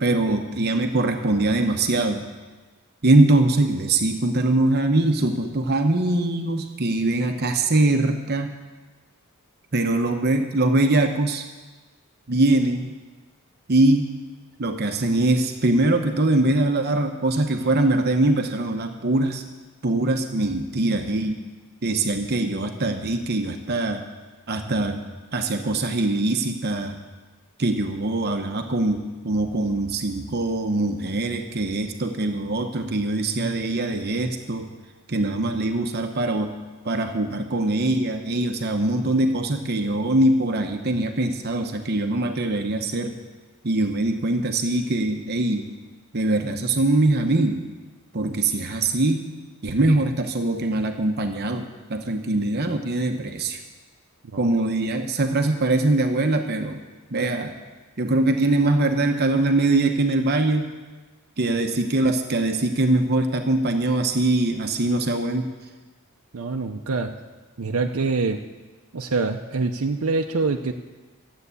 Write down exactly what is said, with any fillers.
pero ella me correspondía demasiado. Y entonces yo decidí contarle a unos amigos, supuestos amigos que viven acá cerca, pero los, be- los bellacos vienen y lo que hacen es, primero que todo, en vez de hablar cosas que fueran verdad de mí, empezaron a hablar puras, puras mentiras. Y decían que yo hasta, y que yo hasta, hasta hacía cosas ilícitas, que yo hablaba con, como con cinco mujeres, que esto, que lo otro, que yo decía de ella de esto, que nada más le iba a usar para, para jugar con ella, y, o sea, un montón de cosas que yo ni por ahí tenía pensado, o sea, que yo no me atrevería a hacer, y yo me di cuenta así que, hey, de verdad, esos son mis amigos, porque si es así, y es mejor estar solo que mal acompañado, la tranquilidad no tiene precio. No, Como yo, diría, esas frases parecen de abuela, pero vea, yo creo que tiene más verdad el calor del mediodía que en el baño, que a decir que, las, que a decir que es mejor estar acompañado así, así no sea bueno. no, nunca. Mira que, o sea, el simple hecho de que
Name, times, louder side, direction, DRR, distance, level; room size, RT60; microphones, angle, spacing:
voice 1, 0.0-2.2 3.0-8.5 9.7-11.4 12.3-12.9 13.7-14.1 14.6-19.4 19.8-21.4 21.8-24.0 24.5-25.0 25.3-27.0 27.6-34.7 35.1-36.5 36.8-43.1 43.6-45.6 46.1-47.6 48.1-49.3 49.6-53.6 54.4-56.8 57.1-57.5 58.0-60.7 61.4-65.5, right 2 dB, 50° right, 5 dB, 0.9 m, -22 dB
voice 2, 66.3-67.2 67.6-68.4 68.9-70.7, right 3 dB, 70° right, 2 dB, 0.7 m, -25 dB
12.5 x 8.1 x 8.2 m, 1.3 s
head